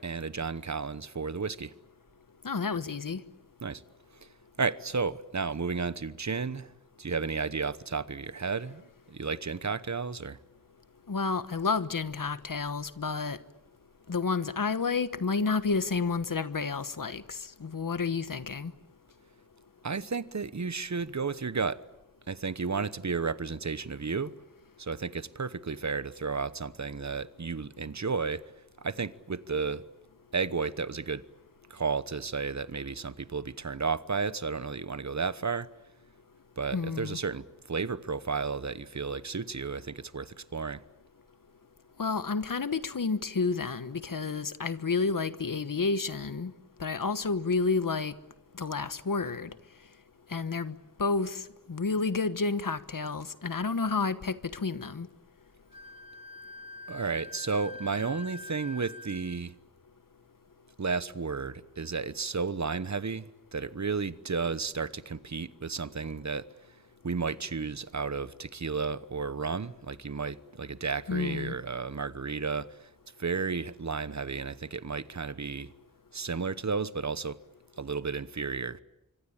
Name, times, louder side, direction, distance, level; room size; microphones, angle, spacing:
voice 1, 0.0-1.7 3.6-3.8 4.6-6.7 7.0-10.4 19.8-21.8 22.3-24.3 24.8-28.4 28.8-29.8 30.3-31.2 31.7-35.7 36.6-40.8 56.9-59.5 60.8-66.5 67.0-72.9 73.2-75.7 76.1-77.4 77.8-78.8, right 4 dB, 60° right, 1.0 m, -33 dB
voice 2, 2.4-3.2 11.1-13.4 14.1-18.7 36.7-37.2 42.0-46.5 46.8-48.1 48.6-49.5 50.3-55.1 71.1-71.5, left 4 dB, 90° left, 1.3 m, -30 dB
Wind instrument woodwind instrument, 55.7-59.4, left 2 dB, 20° left, 1.1 m, -45 dB
25.5 x 24.5 x 8.9 m
wide cardioid pair, 45°, 32 cm